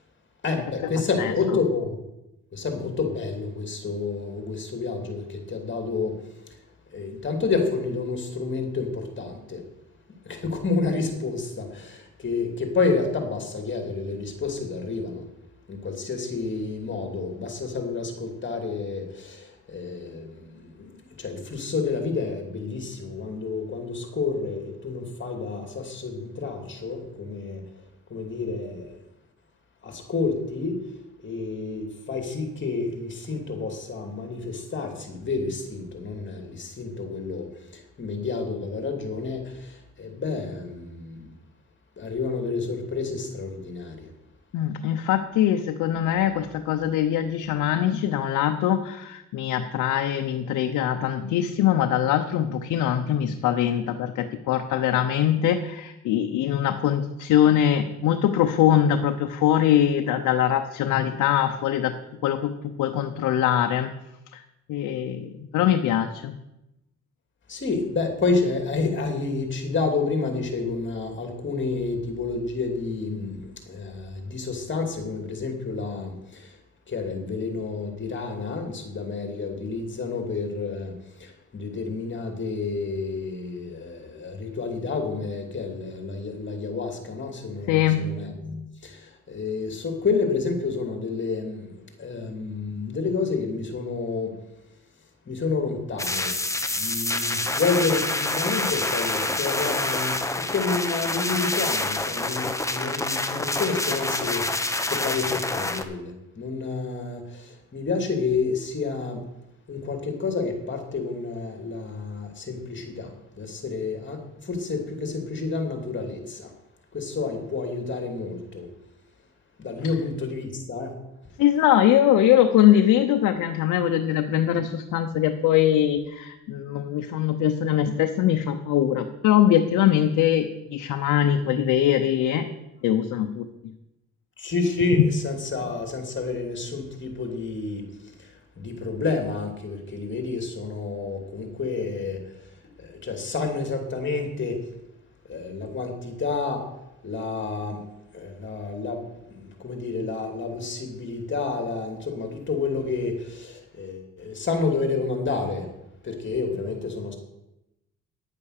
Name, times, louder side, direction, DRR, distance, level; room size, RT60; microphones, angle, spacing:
voice 1, 0.4-2.0 2.5-6.2 6.9-9.6 10.2-15.2 15.7-27.6 28.1-29.0 29.8-30.8 31.2-41.3 42.0-44.1 67.5-76.5 76.9-80.9 81.2-94.3 95.3-96.3 96.7-109.2 109.7-116.5 116.9-118.7 119.6-120.9 134.4-137.8 138.2-142.2 142.8-144.6 145.3-146.6 147.0-147.8 148.1-149.0 149.3-155.7 156.0-157.2, left 4 dB, 40° left, 4 dB, 2.8 m, -29 dB
voice 2, 44.5-62.0 62.2-63.9 64.3-64.4 64.7-66.4 87.7-88.1 121.4-132.5 132.8-133.5 135.0-135.1, left 11 dB, 85° left, 6 dB, 0.8 m, -22 dB
sound 1, 96.0-105.8, left 2 dB, 10° left, 1.1 m, -27 dB
10.0 x 8.6 x 6.6 m, 0.90 s
cardioid pair, 90°, 30 cm